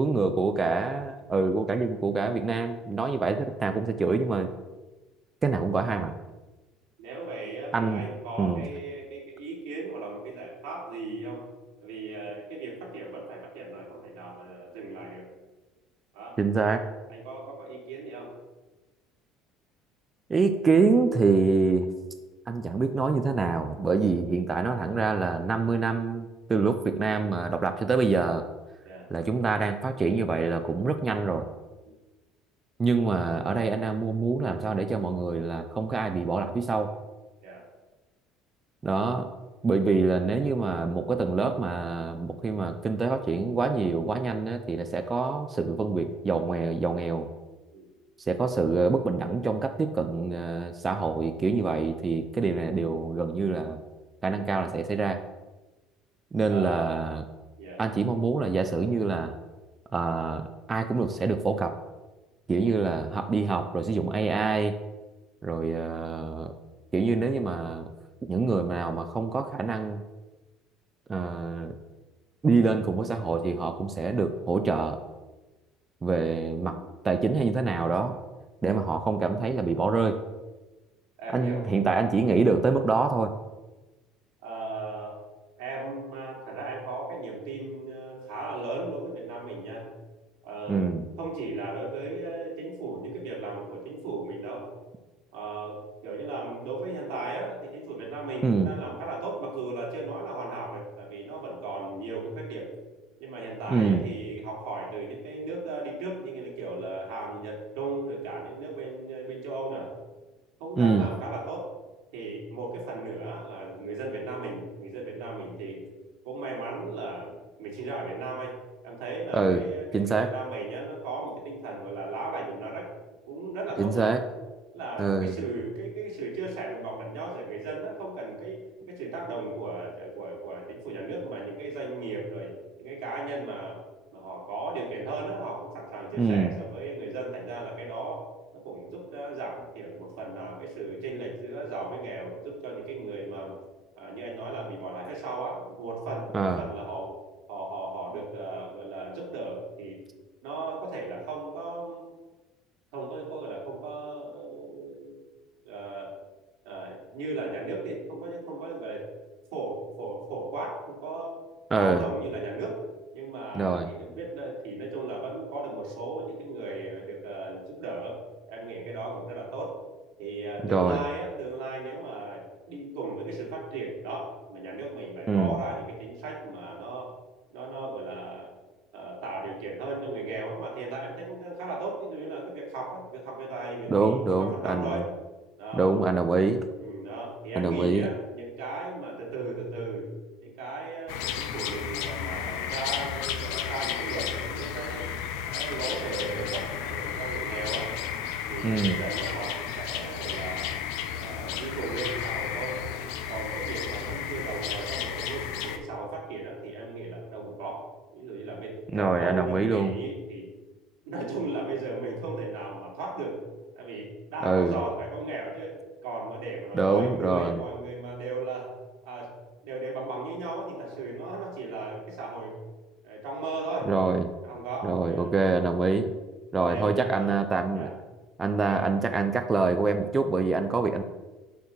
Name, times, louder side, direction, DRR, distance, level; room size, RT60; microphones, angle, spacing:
voice 1, 0.0-4.5 5.4-6.1 7.7-8.1 8.4-8.6 16.4-16.9 20.3-21.9 22.5-28.4 29.1-31.5 32.8-36.9 38.8-39.3 39.6-47.3 48.3-53.8 54.2-55.2 56.3-57.2 57.8-59.4 59.9-61.8 62.5-64.8 65.4-66.5 66.9-67.9 68.2-70.0 71.1-71.7 72.4-75.0 76.0-76.8 77.0-78.2 78.6-80.2 81.3-83.3 90.7-91.0 98.4-98.7 103.7-104.0 110.8-111.1 119.3-119.6 119.9-120.3 123.8-124.2 125.0-125.4 136.2-136.5 146.3-146.6 161.7-162.0 163.5-163.9 170.6-171.0 175.3-175.6 183.9-185.0 185.7-186.6 187.6-188.1 198.6-199.0 208.9-210.0 214.4-214.8 216.7-217.6 223.9-224.3 224.8-226.1 226.5-227.9 228.4-231.0, right 4 dB, 15° right, 7 dB, 0.4 m, -26 dB
voice 2, 7.0-11.5 11.8-15.3 16.1-16.4 16.6-16.8 17.1-18.3 28.8-29.1 31.8-31.9 37.4-37.6 47.7-47.9 56.5-57.0 57.6-57.8 76.6-76.9 81.2-81.6 84.4-85.2 85.6-89.9 90.4-90.9 91.2-94.6 95.3-102.7 103.2-109.9 110.6-111.7 112.1-115.8 116.2-117.3 117.6-118.6 118.8-122.9 123.3-124.1 124.7-128.6 128.9-132.5 132.8-133.8 134.1-138.2 138.5-143.5 144.0-147.1 147.5-150.0 150.4-152.1 152.9-155.1 155.6-156.1 156.6-159.1 159.5-161.3 161.7-162.8 163.1-168.2 168.5-169.8 170.2-177.1 177.5-178.5 178.9-185.1 185.6-185.9 186.8-190.1 190.4-195.1 195.5-197.9 198.5-200.7 201.2-202.8 203.3-207.8 208.1-210.5 211.1-213.4 213.7-215.7 216.0-218.7 219.0-219.3 219.6-222.5 223.0-223.9 224.4-225.3 226.5-227.4 227.7-227.9 228.6-228.9, right 3 dB, 80° right, -3 dB, 2.8 m, -36 dB
sound 1, 191.1-205.8, left 9 dB, 85° left, 0.7 m, -33 dB
6.7 x 4.5 x 6.4 m, 1.2 s
cardioid pair, 170°, 0 cm